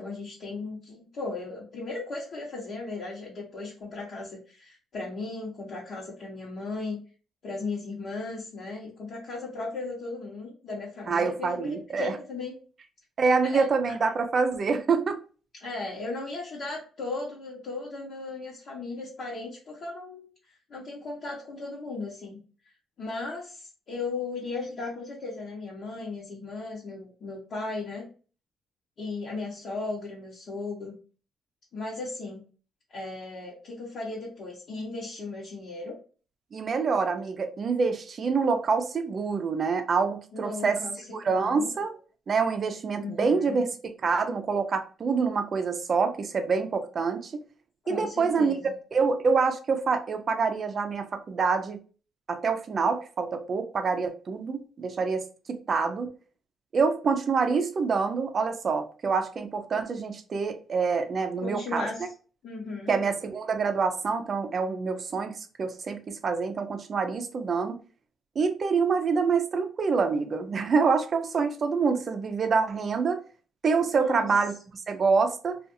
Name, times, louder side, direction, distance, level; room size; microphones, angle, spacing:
voice 1, 0.0-7.0 7.4-12.6 13.5-13.7 15.6-20.3 20.7-22.4 23.0-28.1 29.0-31.0 31.7-32.4 32.9-36.0 40.3-41.7 43.0-43.6 47.8-48.7 61.4-62.1 62.4-63.0 73.9-74.3, left 3 dB, 60° left, 1.0 m, -36 dB
voice 2, 11.1-12.1 13.2-15.2 36.5-40.8 41.1-41.9 42.3-43.7 44.0-47.3 47.9-48.6 48.9-51.8 52.3-56.1 56.7-61.9 62.9-67.8 68.4-73.2 73.6-74.5 74.9-75.6, right 5 dB, 45° right, 0.5 m, -26 dB
2.6 x 2.4 x 2.6 m
cardioid pair, 90°, 0 cm